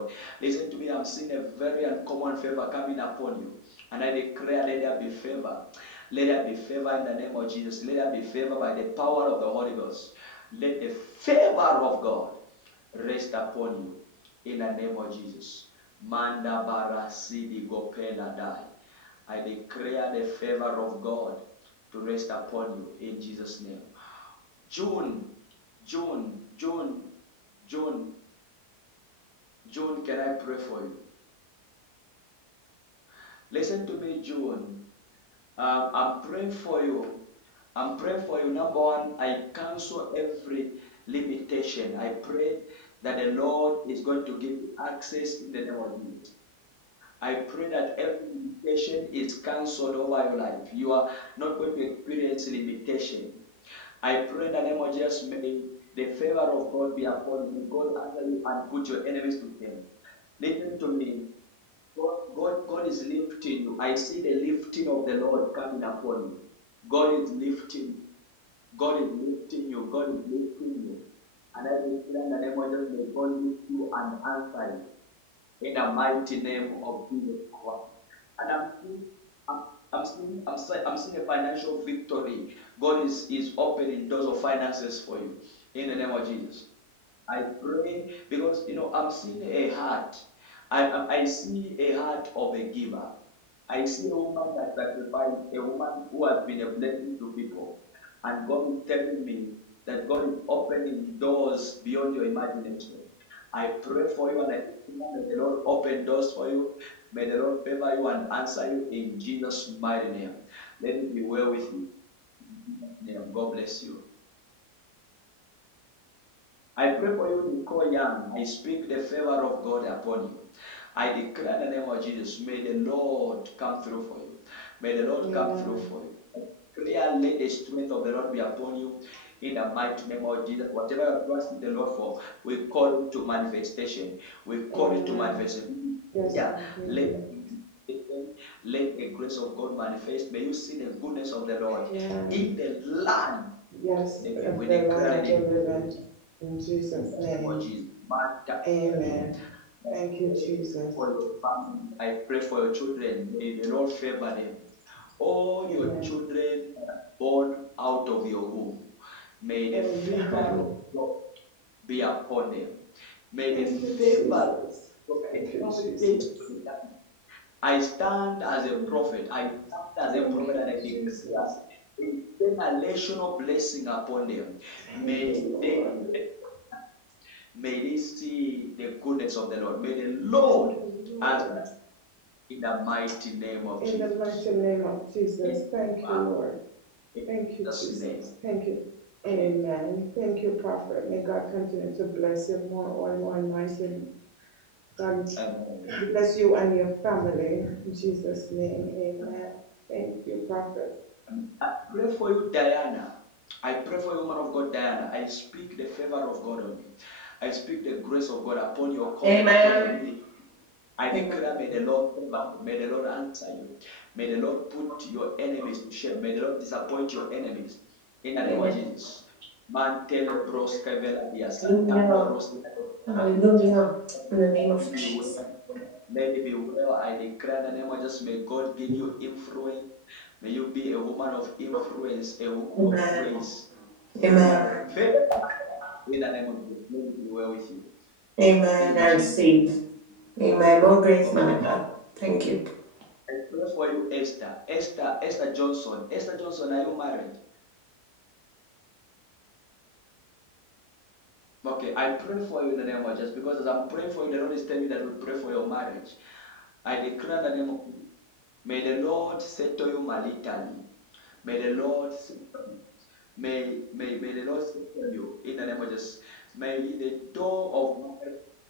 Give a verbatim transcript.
Listen to me, I'm seeing a very uncommon favor coming upon you. And I declare, let there be favor. Let there be favor in the name of Jesus. Let there be favor by the power of the Holy Ghost. Let the favor of God rest upon you in the name of Jesus. Manda barasidi gopela dai. I declare the favor of God to rest upon you in Jesus' name. June, June, June, June, June, can I pray for you? Listen to me, June. Um, I'm praying for you. I'm praying for you. Number one, I cancel every limitation. I pray that the Lord is going to give you access in the name of Jesus. I pray that every limitation is cancelled over your life. You are not going to experience limitation. I pray in the name of Jesus, may the favor of God be upon you. God answer you and put your enemies to shame. Listen to me. God, God, God is lifting you. I see the lifting of the Lord coming upon you. God is lifting. God is lifting you. God is lifting you. And I declare in the name of Jesus, may God lift you and answer you. In the mighty name of Jesus Christ. And I'm seeing, I'm, I'm seeing, I'm seeing, I'm seeing a financial victory. God is, is opening doors of finances for you. In the name of Jesus. I pray because, you know, I'm seeing a heart. I, I see a heart of a giver. I see a woman that sacrificed, a woman who has been a blessing to people. And God is telling me that God is opening doors beyond your imagination. I pray for you and I may the Lord open doors for you. May the Lord favor you and answer you in Jesus' mighty name. Let it be well with you. God bless you. I pray for you, Nicole Young. I speak the favor of God upon you. I declare in the name of Jesus, may the Lord come through for you. May the Lord come yeah. through for you. Clear, let the strength of the Lord be upon you. In the mighty name of Jesus, whatever you are trusting the Lord for, we call it to manifestation. We call it to manifestation. Yes. Yeah. Let, let the grace of God manifest. May you see the goodness of the Lord yeah. in the land. Yes. We declare it in Jesus' name. Amen. Thank you, Jesus. For your family, I pray for your children. May the Lord favor them. All your Amen. Children are born out of your womb. May the favor of God be upon them. May the favor of God. I stand as a prophet. I stand as a prophet and I declare a generational blessing upon them. May they, may they see the goodness of the Lord. May the Lord answer in the mighty name of Jesus. In the mighty name of Jesus. Thank you, Lord. Thank you, Jesus. Thank you. Amen. Thank you, Prophet. May God continue to bless you more, more, more anointing. God bless you and your family. In Jesus' name, amen. Thank you, Prophet. I pray for you, Diana. I pray for you, woman of God, Diana. I speak the favor of God on you. I speak the grace of God upon your call. Amen. I declare, may the Lord favor, may the Lord answer you. May the Lord put your enemies to shame. May the Lord disappoint your enemies. In the name of Jesus. Mantel bros kevela dias. Hallelujah. In the name of Jesus. Let it be well. I declare in the name of Jesus. May God give you influence. May you be a woman of influence, a woman of grace. Amen. In the name of Jesus. Let it be well with you. Amen. I receive. Amen. More grace, man of God. Thank you. I pray for you, Esther. Esther, Esther Johnson. Esther Johnson, are you married? Okay, I pray for you in the name of Jesus, because as I'm praying for you, the Lord is telling me that we pray for your marriage. I declare in the name of, may the Lord settle you maritally. May the Lord may may may the Lord settle you in the name of Jesus. May the door of marriage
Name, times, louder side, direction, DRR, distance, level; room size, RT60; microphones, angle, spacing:
voice 1, 0.0-12.3 12.9-14.0 14.4-15.6 16.0-21.4 21.9-24.3 24.7-25.2 25.8-27.0 27.6-28.1 29.6-30.9 33.1-34.8 35.6-37.2 37.8-46.2 47.2-53.4 53.6-55.7 55.9-59.8 60.4-61.2 62.0-66.4 66.8-67.9 68.7-70.9 71.5-74.8 75.6-77.3 77.6-77.7 78.4-79.0 79.5-79.6 79.9-86.6 87.3-93.1 93.7-97.7 98.2-99.5 99.9-103.0 103.3-104.6 104.9-111.8 112.5-114.0 116.8-126.4 126.7-135.9 136.2-137.4 138.1-143.5 143.9-145.8 146.9-147.1 147.4-147.8 148.1-148.3 149.0-149.5 149.8-149.9 150.2-150.5 151.0-154.5 154.9-156.9 157.2-160.6 160.9-161.1 161.8-163.7 164.0-164.5 165.1-166.2 166.6-166.7 167.3-167.4 167.6-170.9 171.3-171.5 172.0-175.8 176.1-176.2 177.2-180.7 181.2-181.4 182.5-184.4 185.4-185.6 186.0-186.2 187.6-188.3 189.3-189.5 195.4-195.9 199.2-199.3 201.3-201.4 201.9-203.2 203.6-210.1 211.0-217.7 218.2-219.2 219.7-222.5 222.8-222.9 223.2-223.3 224.8-225.5 226.1-229.8 230.1-233.6 234.2-235.2 236.1-237.9 238.8-239.3 241.2-241.5 243.3-247.3 251.6-257.7 258.6-260.8 261.2-262.1 262.5-262.6 263.4-268.3, left 3 dB, 65° left, -1 dB, 0.7 m, -30 dB
voice 2, 125.2-125.8 134.7-135.4 136.1-137.2 141.7-142.5 143.7-145.9 146.4-147.7 148.6-149.4 149.9-150.9 155.7-156.1 159.7-160.6 163.5-164.3 165.3-166.0 168.7-168.9 170.1-171.4 174.8-176.0 180.4-181.6 183.8-186.6 187.3-188.2 188.4-188.8 189.2-194.1 195.0-195.4 195.8-199.6 199.9-200.9, right 5 dB, 90° right, -1 dB, 1.2 m, -29 dB
voice 3, 209.2-209.9 211.1-211.3 218.4-218.7 221.6-222.3 223.1-223.9 224.3-225.2 231.7-231.8 232.8-233.4 234.1-234.8 235.8-236.0 238.4-239.8 240.4-241.9 242.2-242.6, right 2 dB, 70° right, 0 dB, 0.7 m, -20 dB
3.2 x 2.0 x 3.1 m, 0.65 s
omnidirectional pair, 1.7 m